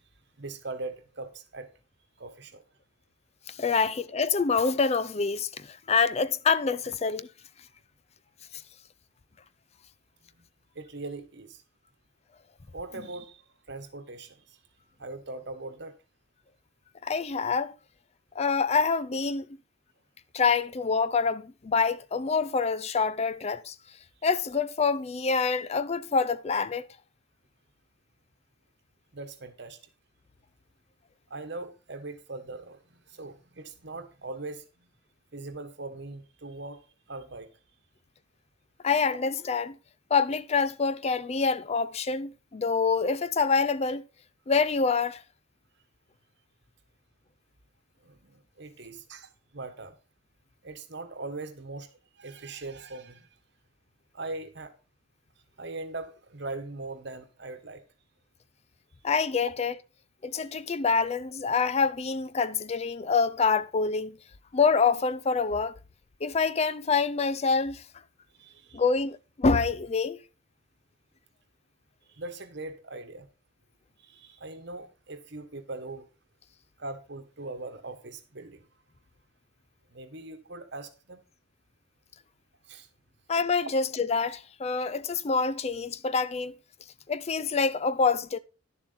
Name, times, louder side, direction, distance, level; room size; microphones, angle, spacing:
voice 1, 0.4-1.7 2.2-2.6 10.4-10.5 10.7-11.6 12.7-14.6 15.0-15.9 29.1-29.8 31.3-34.9 35.3-36.8 37.1-37.5 48.0-49.9 50.6-51.9 52.2-53.3 54.1-54.7 55.6-57.8 68.3-68.8 72.1-73.3 74.0-76.1 76.8-78.7 79.9-81.2 82.7-82.9, right 2 dB, 60° right, 1.5 m, -40 dB
voice 2, 3.5-7.3 17.0-17.7 18.4-19.5 20.3-23.7 24.2-26.9 38.8-39.8 40.1-44.0 44.5-45.2 59.0-59.7 60.2-64.2 64.5-65.8 66.2-67.8 68.7-70.2 83.3-86.5 87.1-88.4, left 5 dB, 35° left, 0.5 m, -26 dB
11.0 x 7.2 x 4.1 m
head